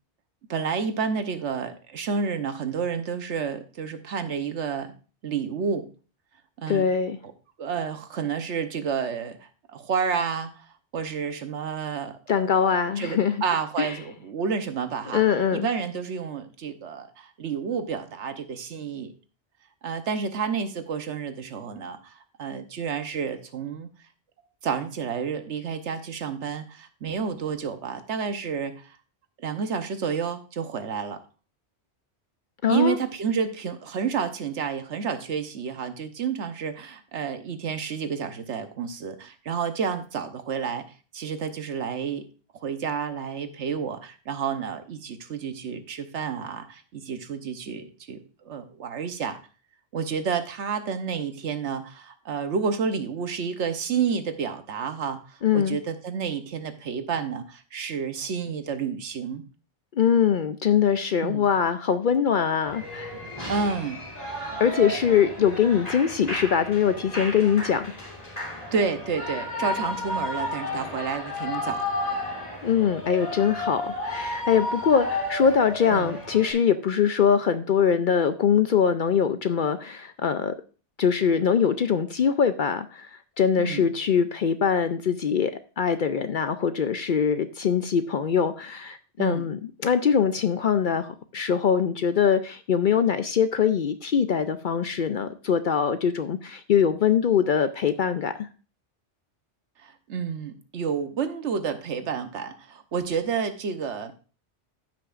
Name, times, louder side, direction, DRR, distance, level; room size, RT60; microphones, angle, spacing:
voice 1, 0.5-4.9 5.2-5.9 6.6-6.9 7.6-10.7 10.9-12.2 13.0-15.2 15.5-19.1 19.8-23.9 24.6-29.0 29.4-31.2 32.7-40.9 41.1-42.2 42.5-49.4 49.9-59.4 61.2-61.5 63.5-64.0 68.7-71.8 75.9-76.1 83.6-83.9 89.2-89.5 99.8-104.1, right 6 dB, 75° right, 9 dB, 1.2 m, -30 dB
voice 2, 6.7-7.2 12.3-13.4 13.8-14.0 15.1-15.7 32.6-33.0 55.4-55.8 60.0-63.2 64.6-67.9 72.6-80.5 81.0-83.1 83.4-98.5, left 7 dB, 55° left, 10 dB, 0.6 m, -23 dB
Shout / Cheering, 62.7-76.5, left 1 dB, 35° left, 3.1 m, -33 dB
14.5 x 5.8 x 2.5 m, 0.36 s
omnidirectional pair, 1.2 m